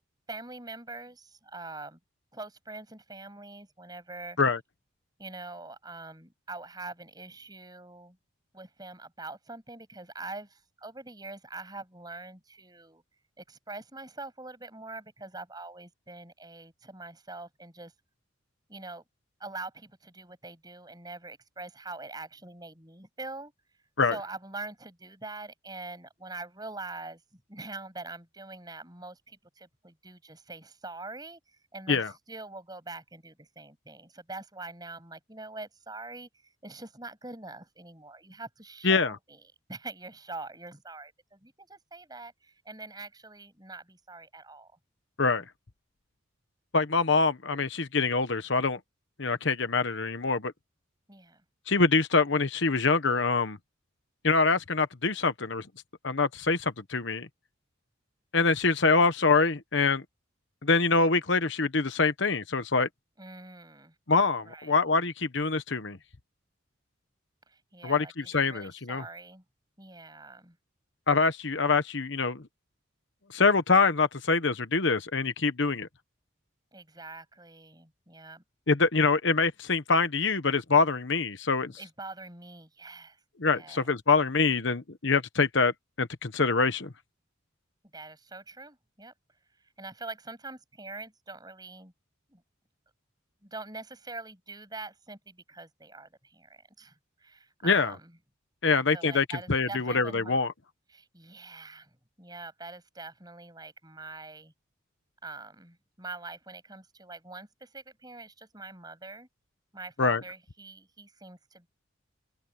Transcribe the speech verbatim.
family members, um, close friends and families, whenever, Right. you know, um, I would have an issue with them about something because I've over the years, I have learned to express myself a little bit more because I've always been a to myself and just, you know, allow people to do what they do and never express how it actually made me feel. So Right. I've learned to do that, and when I realize now that I'm doing that, most people typically do just say sorry, and they Yeah. still will go back and do the same thing. So that's why now I'm like, you know what, sorry, it's just not good enough anymore. You have to show Yeah. me that you're sorry. You're sorry because you can just say that and then actually not be sorry at all. Right. Like my mom, I mean, she's getting older, so I don't, you know, I can't get mad at her anymore. But Yeah. she would do stuff when she was younger. Um, you know, I'd ask her not to do something or s- uh, not to say something to me, and then she would say, "Oh, I'm sorry," and then you know, a week later, she would do the same thing. So it's like, Mm, "Mom, right. why why do you keep doing this to me? Or why Yeah, do you like, keep are you saying really this?" You know, sorry? Yeah. I've asked you, I've asked you, you know, several times not to say this or do this, and you keep doing it. Exactly. Yeah. It, d- you know, it may seem fine to you, but it's bothering me. So it's It's bothering me. Yes. right. So if Yes. it's bothering me, then you have to take that into consideration. That is so true. Yep. And I feel like sometimes parents don't really don't necessarily do that simply because they are the parent. Yeah, Um, yeah. I They feel think like they can that has say or do definitely whatever been they my want. yeah. Yeah, that is definitely like my um my life when it comes to like one specific parent. It's just my mother. My Right. father, he he seems to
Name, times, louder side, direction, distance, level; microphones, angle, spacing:
voice 1, 0.3-2.0 2.3-4.4 5.2-8.2 8.5-13.0 13.4-17.9 18.7-19.0 19.4-23.5 24.1-31.4 31.7-36.3 36.6-39.4 39.7-44.7 51.1-51.4 63.2-64.0 64.4-64.7 67.5-69.4 69.8-70.6 76.7-78.4 81.7-83.2 83.5-83.9 87.9-89.1 89.6-91.9 92.3-92.4 93.4-98.1 98.7-100.4 100.9-104.5 105.2-109.3 109.7-111.7, right 3 dB, 20° right, 7.1 m, -44 dB
voice 2, 38.8-39.2 45.2-45.4 46.7-48.8 49.2-50.5 51.7-53.6 54.2-55.7 56.0-57.3 58.3-60.0 60.6-62.9 64.1-66.0 67.8-69.0 71.1-72.4 73.3-75.9 78.7-81.7 83.4-86.9 97.6-97.9 98.6-100.5 110.0-110.2, left 4 dB, 60° left, 1.1 m, -25 dB
head